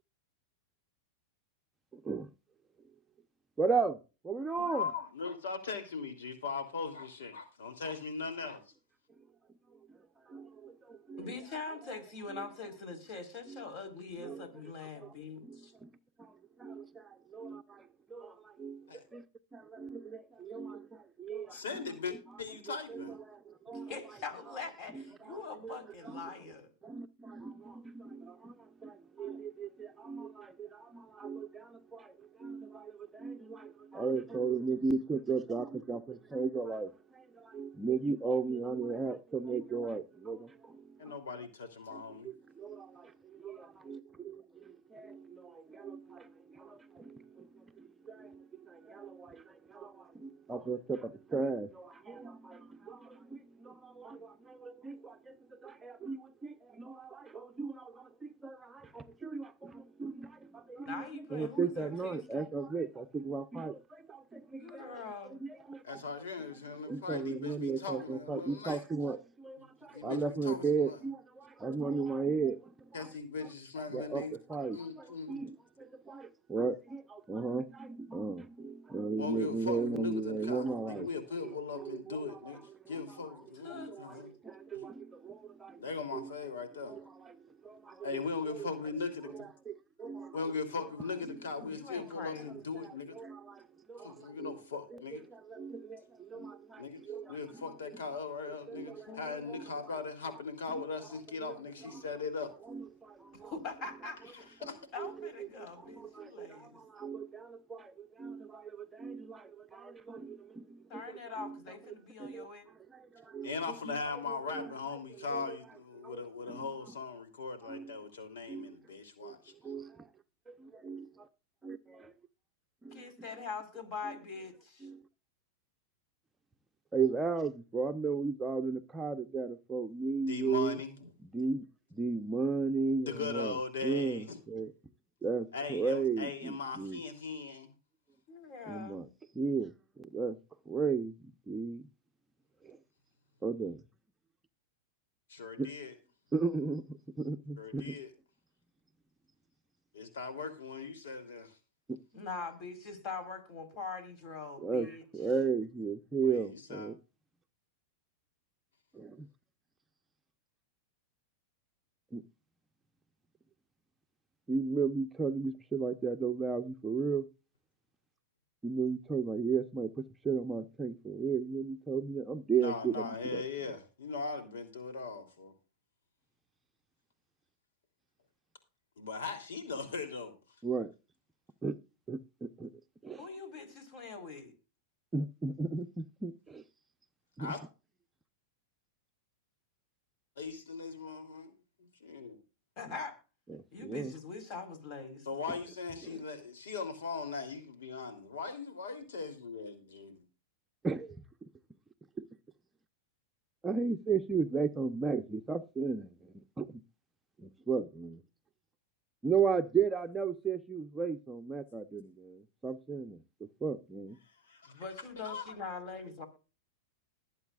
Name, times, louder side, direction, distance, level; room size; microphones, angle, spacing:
voice 1, 1.9-2.3 3.6-4.9 10.3-11.3 12.3-12.5 13.5-13.6 14.2-14.4 14.9-15.1 15.4-15.9 16.2-19.2 19.5-21.9 22.7-23.9 24.9-25.8 26.0-26.3 26.8-41.1 41.9-66.0 66.9-73.1 73.9-81.1 81.4-82.4 82.8-83.1 83.7-85.8 86.1-86.3 86.9-87.4 87.6-88.7 89.3-90.4 92.5-92.6 93.1-94.6 94.9-95.0 95.3-97.4 98.7-99.2 99.5-99.6 100.7-100.8 101.4-101.6 101.9-102.0 102.7-103.5 104.6-104.7 105.0-111.6 112.2-112.5 112.9-113.5 114.3-114.7 115.3-115.6 116.0-116.2 116.5-116.7 117.7-117.9 118.5-118.8 119.2-119.3 119.6-120.1 120.5-121.3 121.6-122.1 122.8-123.0 124.0-124.2 124.8-125.0 126.9-130.8 131.2-134.7 135.2-137.0 138.7-139.1 139.3-140.4 140.7-141.2 141.5-141.9 142.6-142.8 143.4-143.8 145.6-145.7 146.3-148.0 151.9-152.0 154.6-157.0 158.9-159.3 162.1-162.2 164.5-167.3 168.6-173.4 180.6-180.9 181.6-181.8 182.1-182.7 183.0-183.2 185.1-186.6 187.4-187.5 193.5-194.1 195.5-195.6 196.0-196.2 200.8-201.2 202.2-202.3 203.6-206.8 207.4-208.2 209.2-214.2, right 5 dB, 10° right, 0.8 m, -36 dB
voice 2, 4.6-8.6 18.9-19.0 21.5-23.2 41.0-42.3 65.8-68.8 69.9-71.0 72.9-74.3 74.7-75.4 79.2-82.6 82.9-84.3 84.7-84.8 85.8-86.9 88.0-89.5 90.3-93.1 94.0-95.2 96.8-97.0 97.3-102.5 104.3-104.8 113.4-119.5 130.2-131.1 133.0-134.4 135.5-137.7 145.3-145.9 147.6-148.1 149.9-151.6 156.2-156.9 172.5-175.5 179.0-180.3 187.4-187.6 190.4-191.5 191.8-192.4 195.2-200.2 214.2-214.8 215.2-215.5, left 4 dB, 85° left, 3.1 m, -39 dB
voice 3, 11.2-15.7 23.9-26.7 60.9-62.5 64.6-65.4 83.6-83.9 91.6-92.9 96.3-96.4 99.1-99.4 103.5-104.6 104.9-106.8 110.9-112.7 122.9-124.9 138.3-139.1 152.1-155.0 183.1-184.5 192.8-193.2 193.7-195.3 214.7-216.3, left 4 dB, 45° left, 4.4 m, -43 dB
21.5 x 8.2 x 2.4 m
hypercardioid pair, 135°, 0 cm